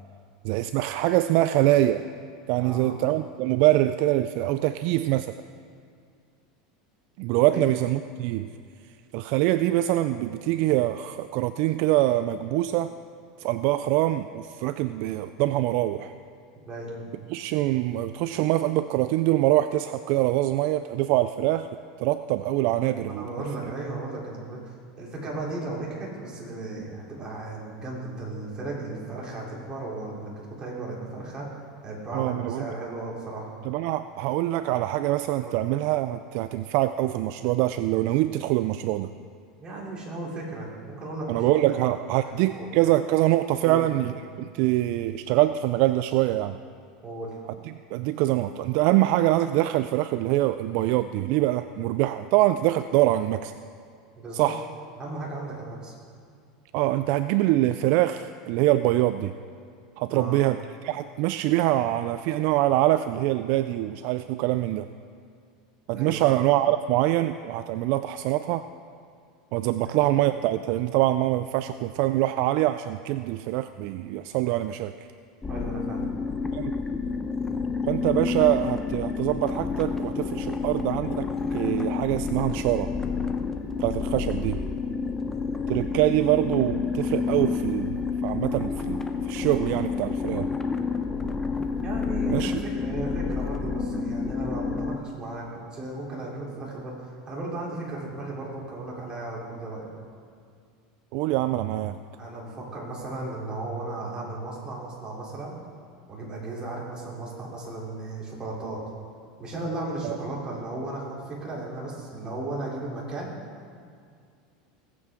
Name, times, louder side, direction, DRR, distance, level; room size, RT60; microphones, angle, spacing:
voice 1, 0.4-2.0 2.5-5.4 7.2-8.5 9.1-12.9 13.4-16.1 17.3-21.7 22.0-23.3 32.1-32.7 33.6-39.1 41.3-46.6 47.7-53.5 54.3-54.6 56.7-59.3 60.0-64.9 65.9-68.7 69.5-74.9 76.5-76.8 77.8-82.9 83.8-84.6 85.7-90.5 92.3-92.5 101.1-102.0 110.0-110.2, right 15 dB, 60° right, 12 dB, 0.3 m, -24 dB
voice 2, 2.6-2.9 7.5-7.7 16.5-17.0 23.1-33.5 35.4-35.6 39.6-40.7 41.0-41.6 42.1-42.2 42.5-42.7 43.6-44.2 47.0-47.4 54.2-54.5 55.0-55.9 60.1-60.4 65.9-66.2 69.7-69.8 75.5-76.0 91.8-99.9 102.2-105.6 106.1-108.8 109.4-113.3, right 2 dB, 25° right, -4 dB, 3.4 m, -35 dB
sound 1, 75.4-95.0, left 5 dB, 10° left, 0.8 m, -29 dB
19.5 x 8.2 x 3.7 m, 2.2 s
supercardioid pair, 120°, 3 cm